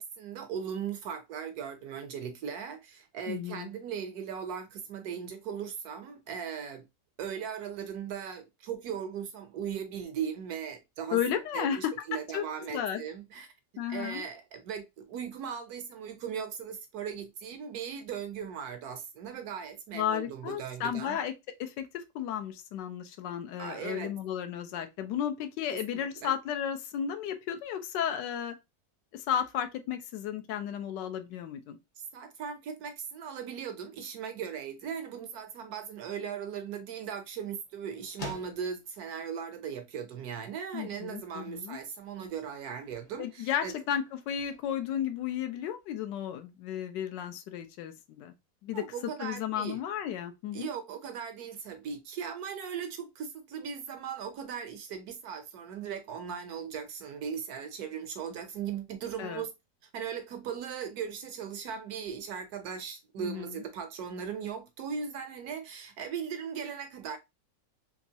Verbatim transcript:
Hepsinde olumlu farklar gördüm öncelikle. Hı Eee, hı. kendimle ilgili olan kısma değinecek olursam, eee, öğle aralarında çok yorgunsam uyuyabildiğim ve daha Öyle mi? sık bir şekilde Çok devam güzel. ettiğim, Hı hı. eee, ve uykumu aldıysam, uykum yoksa da spora gittiğim bir döngüm vardı aslında ve gayet memnundum bu Harika. Sen bayağı döngüden. ete efektif kullanmışsın anlaşılan, eee, A, öğle evet. molalarını özellikle. Bunu peki, eee, belirli Kesinlikle. saatler arasında mı yapıyordun yoksa, eee, saat fark etmeksizin kendine mola alabiliyor muydun? Saat fark etmeksizin alabiliyordum. İşime göreydi. Hani, bunu zaten bazen öğle aralarında değil de akşamüstü işim olmadığı senaryolarda da yapıyordum yani. Hı Hani, ne hı. Hı zaman hı. müsaitsem ona göre ayarlıyordum. Peki, Et gerçekten kafayı koyduğun gibi uyuyabiliyor muydun o ve verilen süre içerisinde? Bir de Yok, o kısıtlı bir kadar zamanın değil. var ya. Hı hı. Yok, o kadar değil tabii ki ama, hani, öyle çok kısıtlı bir zaman, o kadar, işte, bir saat sonra direkt online olacaksın, bilgisayarda çevrim içi olacaksın gibi bir Evet. durumumuz, hani, öyle kapalı görüşte çalışan bir iş Hı arkadaşlığımız hı. ya da patronlarım yoktu. O yüzden, hani, eee, bildirim gelene kadar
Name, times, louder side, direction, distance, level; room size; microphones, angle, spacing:
voice 1, 0.0-6.9 7.2-13.5 13.9-21.2 23.6-24.1 25.7-26.3 32.1-43.7 48.7-49.8 50.5-59.5 59.9-67.2, right 7 dB, 70° right, 1.0 m, -38 dB
voice 2, 3.3-3.7 11.1-11.9 12.3-13.0 13.8-14.2 19.9-21.3 21.6-28.5 29.1-31.8 40.7-41.8 43.2-48.3 48.6-48.9 49.2-50.7 59.2-59.4 63.2-63.6, left 9 dB, 85° left, 1.3 m, -33 dB
Window Moving, 36.1-45.9, left 2 dB, 40° left, 0.7 m, -52 dB
3.5 x 3.0 x 2.7 m
omnidirectional pair, 1.9 m